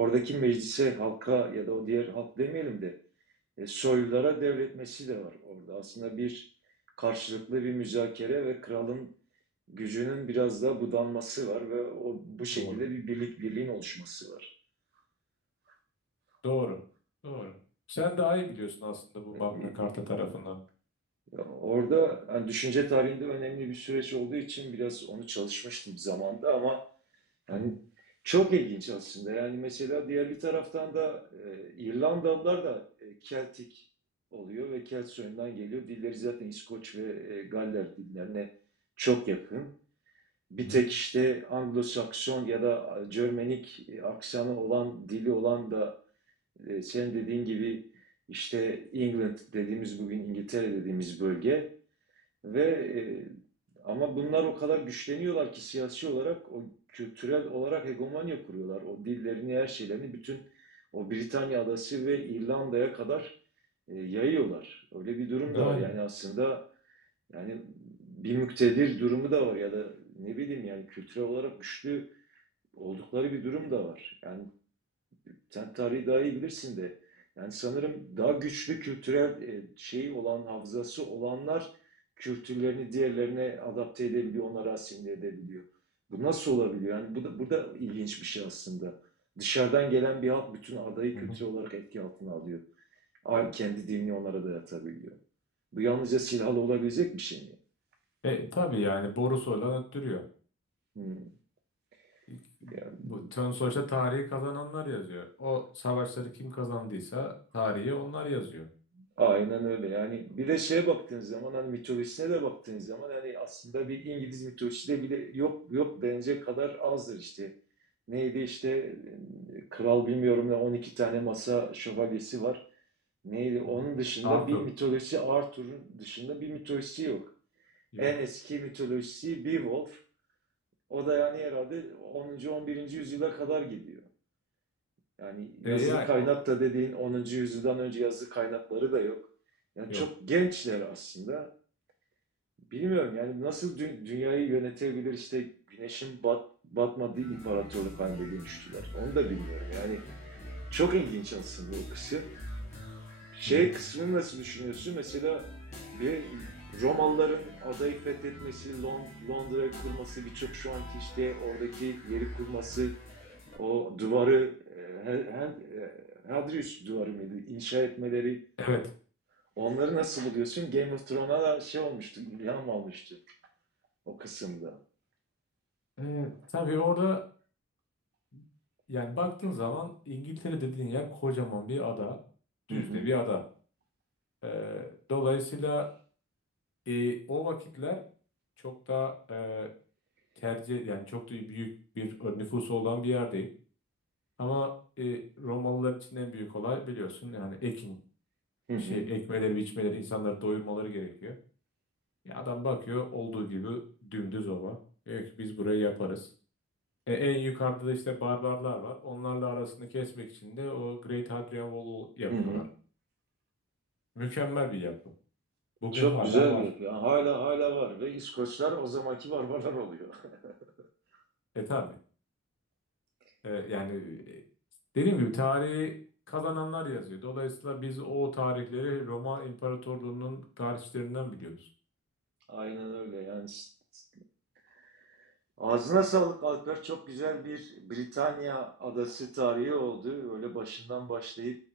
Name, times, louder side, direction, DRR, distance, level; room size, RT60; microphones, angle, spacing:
voice 1, 0.0-2.9 3.6-6.4 7.0-9.1 9.7-14.5 19.3-19.7 21.3-26.8 27.5-27.8 28.2-33.6 34.3-38.5 39.0-39.7 40.5-45.9 46.6-47.8 48.3-51.7 52.4-53.3 53.8-60.4 60.9-63.3 63.9-66.6 67.3-72.0 72.8-74.5 75.5-76.9 77.4-81.7 82.2-85.6 86.1-88.9 89.4-92.6 93.2-95.2 95.7-97.6 101.0-101.3 102.7-103.3 109.2-117.5 118.1-122.6 123.2-127.2 128.0-130.0 130.9-134.0 135.2-139.2 139.8-141.5 142.7-145.5 145.7-146.4 146.7-150.0 150.7-152.3 153.3-155.4 155.9-156.5 156.7-162.9 163.6-168.4 169.6-173.2 174.1-174.8 182.7-183.0 198.7-199.0 212.3-212.6 215.9-220.5 232.5-233.7 235.6-241.5, right 4 dB, 45° right, 5 dB, 0.3 m, -31 dB
voice 2, 16.4-16.8 17.2-17.6 17.9-20.6 27.5-27.7 40.6-40.8 65.5-65.9 91.1-91.4 98.2-100.2 102.3-108.7 123.6-123.9 124.2-124.6 127.9-128.1 135.6-136.3 139.9-140.0 153.5-153.7 168.6-168.8 176.0-177.2 178.3-178.4 178.9-182.2 182.7-183.4 184.4-185.9 186.9-188.0 188.6-189.7 190.4-191.7 191.9-193.5 194.4-198.0 198.8-201.4 202.3-204.8 205.1-206.3 207.1-212.6 214.2-214.9 215.8-216.6 221.5-221.9 223.4-224.4 224.9-225.9 226.3-231.6, left 2 dB, 60° left, 4 dB, 0.6 m, -32 dB
sound 1, 147.1-163.6, equal, 35° left, 0.9 m, -44 dB
4.1 x 2.8 x 2.5 m, 0.39 s
head